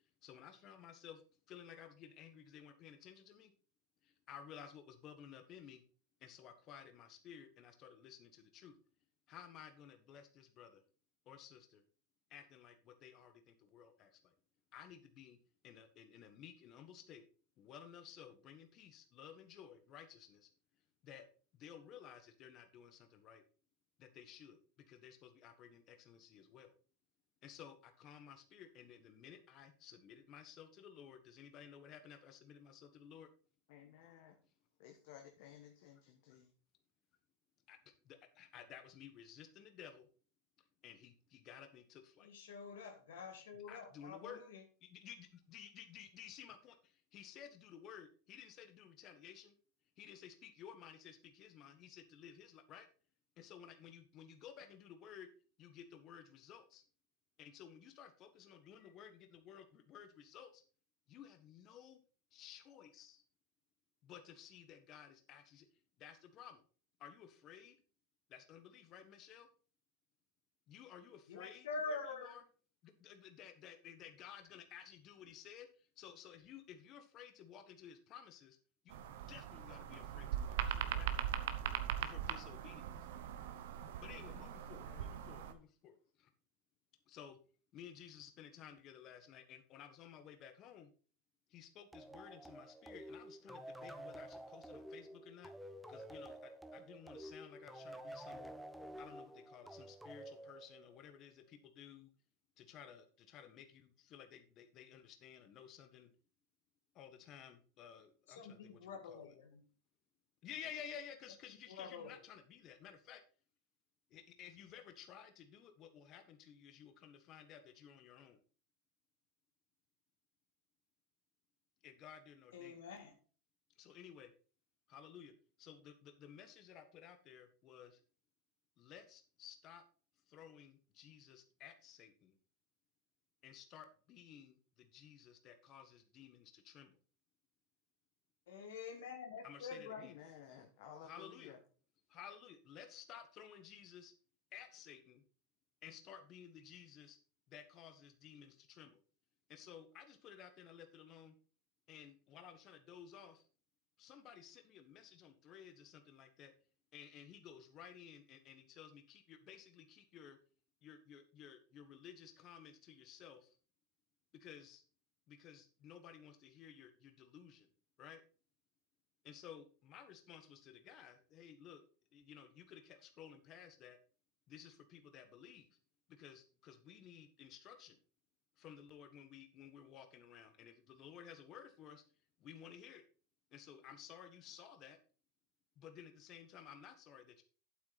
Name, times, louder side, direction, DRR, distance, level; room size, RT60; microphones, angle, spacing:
voice 1, 0.2-3.5 4.0-5.8 6.2-8.7 9.3-10.8 11.2-11.8 12.3-14.3 14.7-15.4 15.6-17.2 17.6-20.5 21.0-21.3 21.5-23.4 24.0-26.7 27.4-33.3 37.7-37.8 38.0-40.1 40.8-42.3 43.7-44.4 44.8-49.5 50.0-52.9 53.4-55.3 55.6-56.8 57.4-60.6 61.1-62.0 62.3-63.2 64.0-65.7 66.0-66.6 67.0-67.8 68.3-69.5 70.7-72.4 72.8-78.6 78.8-81.2 82.0-82.9 84.0-86.3 87.1-87.4 87.7-90.9 91.5-95.5 95.9-98.5 99.0-102.1 102.6-106.1 106.9-109.3 110.4-113.2 114.1-118.4 121.8-122.8 123.8-124.3 124.9-128.0 128.8-129.8 130.3-132.3 133.4-137.0 139.4-140.1 141.0-141.5 142.1-144.1 144.5-145.2 145.8-147.2 147.5-148.9 149.5-151.3 151.9-153.5 154.0-156.5 156.9-160.4 160.8-163.6 164.3-164.8 165.3-167.7 168.0-168.2 169.2-171.8 172.1-174.0 174.5-175.8 176.1-178.0 178.6-182.0 182.4-183.0 183.5-185.0 185.8-187.4, left 9 dB, 45° left, 8 dB, 1.4 m, -55 dB
voice 2, 33.7-34.4 34.8-36.5 84.6-85.1 139.9-141.6, left 10 dB, 70° left, 4 dB, 1.3 m, -56 dB
voice 3, 42.2-44.6 71.3-72.4 108.3-109.6 111.8-112.2 122.5-123.1 138.5-140.0, left 4 dB, 85° left, 7 dB, 1.9 m, -46 dB
sound 1, 78.9-85.5, right 10 dB, 75° right, 1.0 m, -41 dB
sound 2, 91.9-101.2, right 1 dB, 5° right, 0.9 m, -51 dB
8.7 x 8.1 x 4.1 m, 0.38 s
supercardioid pair, 115°, 0 cm